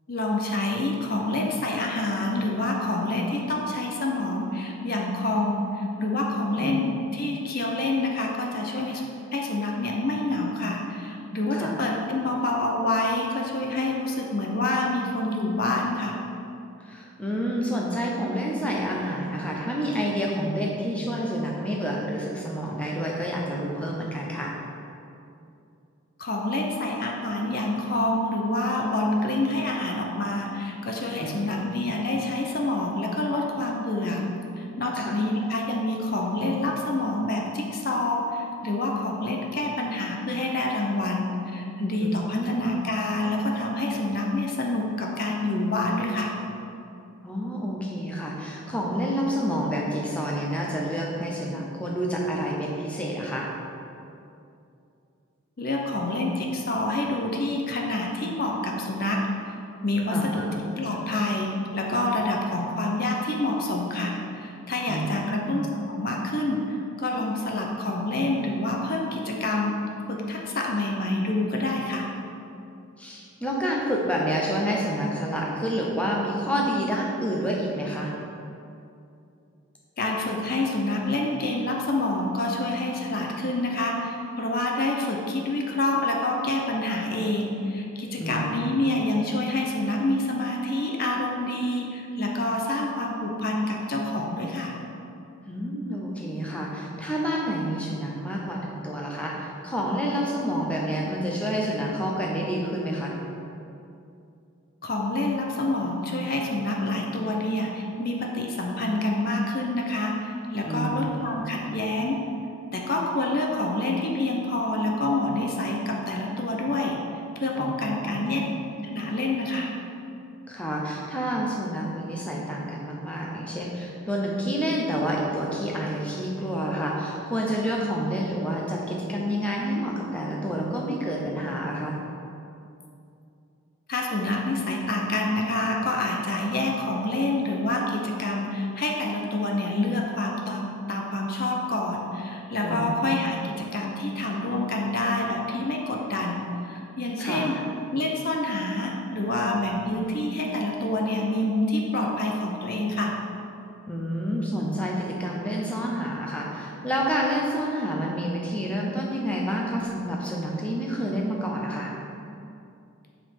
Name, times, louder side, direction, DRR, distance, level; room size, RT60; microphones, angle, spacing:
voice 1, 0.1-16.2 26.2-34.2 34.6-46.3 55.6-59.2 59.5-59.6 59.8-60.5 60.8-69.7 70.1-72.1 80.0-94.7 104.8-112.2 112.7-118.4 118.8-119.7 133.9-147.5 147.9-153.1, left 2 dB, 45° left, 0 dB, 0.6 m, -27 dB
voice 2, 16.8-24.5 31.2-31.6 34.9-35.1 42.0-42.8 47.2-53.5 60.1-60.6 64.9-65.5 73.0-78.1 88.2-88.6 95.5-103.1 110.6-111.3 117.6-118.4 120.5-132.0 142.6-143.1 147.2-147.6 153.9-161.9, equal, 5° left, -3 dB, 0.7 m, -29 dB
7.9 x 4.9 x 3.7 m, 2.6 s
head